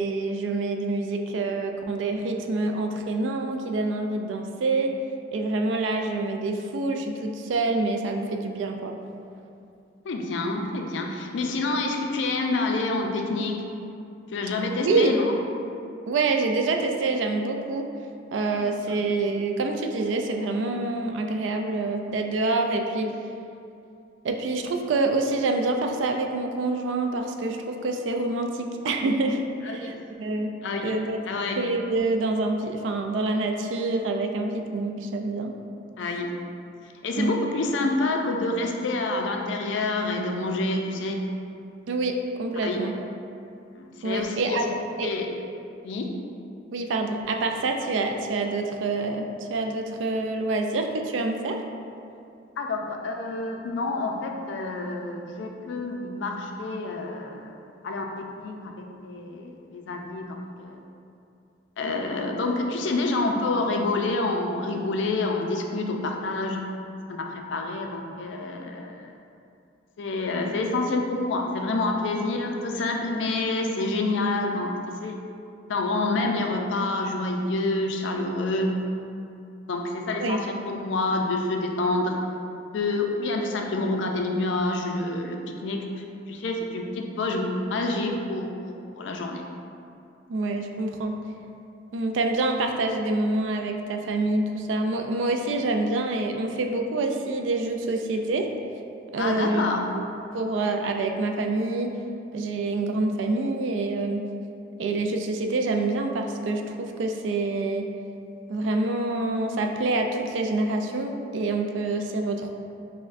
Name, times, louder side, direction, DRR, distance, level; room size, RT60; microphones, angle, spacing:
voice 1, 0.0-5.0 5.3-8.9 14.8-15.2 16.1-17.9 18.3-23.1 24.2-30.5 30.8-31.2 31.6-35.5 37.1-37.4 41.9-42.9 44.0-44.7 45.0-45.1 46.7-51.6 70.4-70.5 80.2-80.4 90.3-91.1 91.9-98.5 99.1-100.0 100.3-101.9 102.3-104.2 104.8-107.9 108.5-112.5, right 2 dB, 75° right, 4 dB, 0.3 m, -26 dB
voice 2, 10.0-13.7 14.3-15.4 18.9-19.0 29.6-29.9 30.6-30.9 31.3-31.6 36.0-36.3 37.0-41.3 42.6-42.8 43.8-44.7 45.0-45.3 45.8-46.1 52.6-57.5 57.8-58.0 58.4-58.7 59.0-60.3 60.6-60.8 61.8-66.6 67.1-69.0 70.0-75.2 75.7-78.8 79.7-82.2 82.7-85.9 86.3-89.4 99.2-99.9, left 2 dB, 70° left, 2 dB, 0.4 m, -28 dB
6.0 x 2.1 x 2.5 m, 2.6 s
head